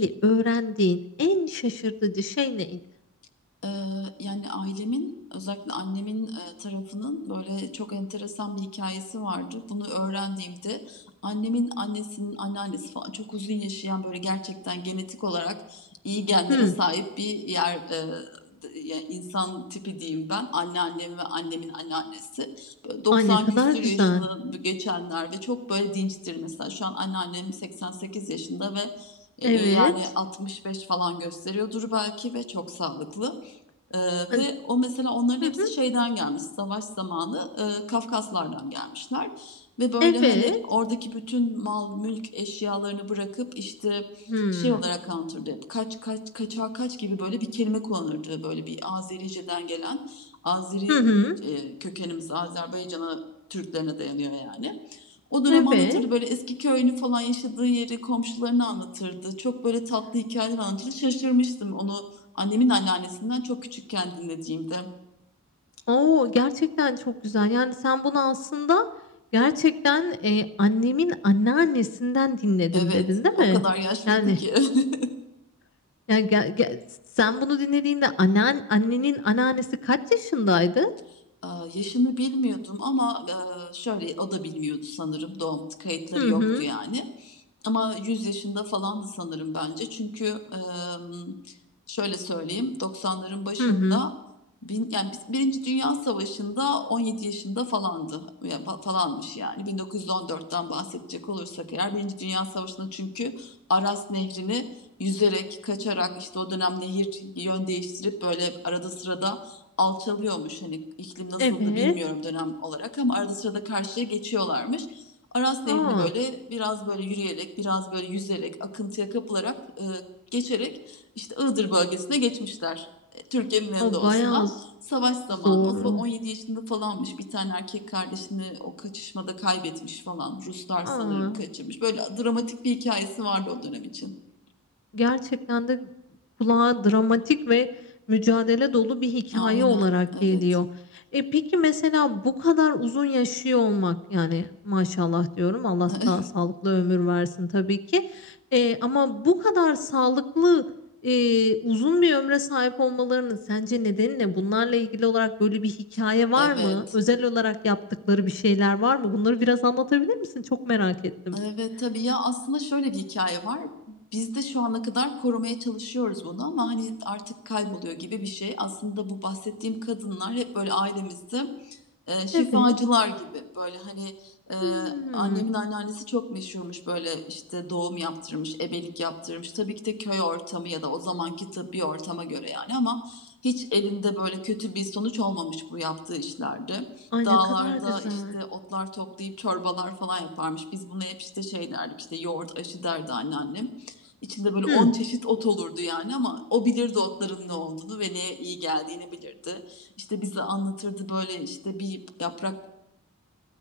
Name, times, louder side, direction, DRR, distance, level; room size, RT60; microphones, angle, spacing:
voice 1, 0.0-2.8 16.5-16.7 23.1-24.3 29.4-29.9 34.3-34.4 35.4-35.7 40.0-40.6 44.3-44.8 50.9-51.4 55.5-56.0 65.9-68.9 69.3-73.6 74.1-74.4 76.1-76.8 77.2-80.9 86.2-86.6 93.6-94.0 111.4-111.9 115.7-116.1 123.8-124.5 125.4-126.0 130.8-131.4 134.9-135.9 136.4-137.7 138.1-140.7 141.1-150.6 151.0-157.8 158.1-161.4 172.3-172.7 174.6-175.4 187.1-188.3 194.7-194.9, left 4 dB, 55° left, 15 dB, 0.6 m, -23 dB
voice 2, 3.6-18.4 18.6-29.1 29.4-33.5 33.9-51.0 51.4-53.2 53.5-55.0 55.3-62.0 62.4-64.9 72.7-73.1 73.4-75.1 81.4-87.3 87.6-91.3 91.9-94.1 94.6-104.6 105.0-115.0 115.3-120.0 120.3-122.9 123.3-124.5 124.9-134.1 139.3-140.4 145.9-146.2 156.4-156.8 161.3-163.7 164.1-171.8 172.1-174.1 174.5-193.9 194.2-202.6, left 2 dB, 85° left, 9 dB, 1.3 m, -28 dB
14.5 x 9.7 x 8.4 m, 0.84 s
head